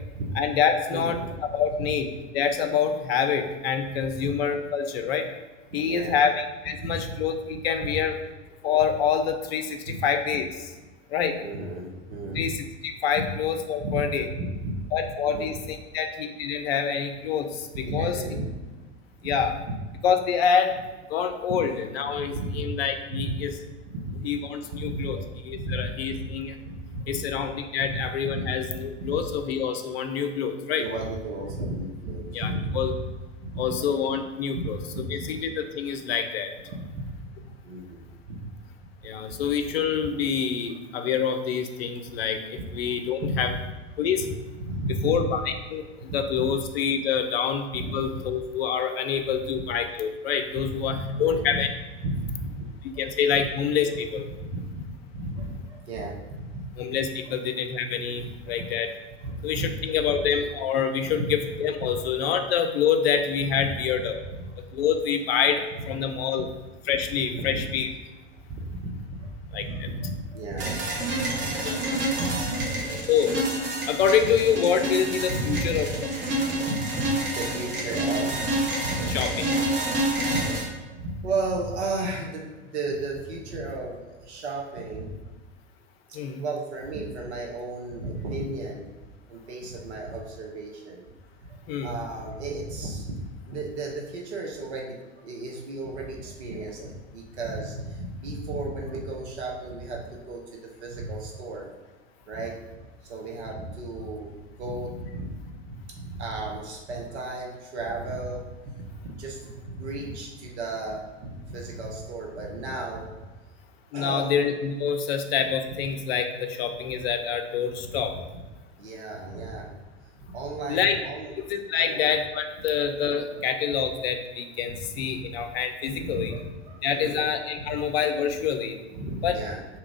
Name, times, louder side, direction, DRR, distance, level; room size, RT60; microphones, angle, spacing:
voice 1, 0.4-5.2 5.7-8.2 8.6-10.7 11.1-11.4 12.3-12.5 12.8-14.3 14.9-18.2 19.2-19.5 20.0-20.7 21.1-23.5 24.2-25.2 25.4-26.6 27.1-30.8 32.3-32.9 33.6-34.8 35.1-36.5 39.0-43.5 44.0-44.3 45.0-51.7 52.8-54.2 56.7-58.9 59.4-64.2 64.7-66.5 66.9-67.9 69.5-69.9 71.6-71.8 73.1-73.3 73.9-75.9 79.1-79.3 86.1-86.4 91.7-92.0 113.9-118.1 120.7-121.0 121.5-126.3 126.8-128.8 129.2-129.4, left 7 dB, 55° left, 7 dB, 0.6 m, -26 dB
voice 2, 0.9-1.3 4.2-4.3 5.7-6.3 6.8-7.1 7.5-7.9 9.8-9.9 11.4-12.4 13.2-13.3 13.8-14.0 14.3-14.7 15.2-15.5 17.8-18.5 19.3-19.4 19.7-19.8 22.1-22.6 23.1-23.3 24.0-24.4 24.7-26.3 26.6-27.4 27.9-29.3 30.8-33.0 33.4-33.6 34.5-35.3 36.7-37.1 37.4-38.5 39.3-39.4 42.6-42.7 43.2-43.4 44.2-45.4 46.1-46.2 47.0-47.4 47.7-47.9 49.0-49.1 50.6-51.6 52.0-53.4 54.4-54.8 55.1-56.6 57.2-57.3 58.2-58.9 59.2-59.7 60.2-60.3 61.8-61.9 63.6-63.7 64.3-64.4 66.2-66.3 67.3-67.6 68.5-71.3 71.6-72.8 75.3-75.9 76.4-79.2 80.2-80.5 80.8-85.2 86.1-88.8 89.3-91.1 91.4-91.6 91.8-101.7 102.3-102.6 103.0-108.5 109.0-113.1 113.9-114.4 116.9-117.0 117.8-118.1 118.8-119.8 120.3-121.3 121.8-122.0 123.3-123.4 124.7-125.4 125.9-127.3 127.6-127.8 128.9-129.6, right 2 dB, 65° right, 0 dB, 0.9 m, -34 dB
piovono-pianoforti, 70.6-80.6, right 1 dB, 30° right, 1.2 m, -28 dB
3.5 x 3.0 x 4.8 m, 1.2 s
figure-of-eight pair, 90°, 36 cm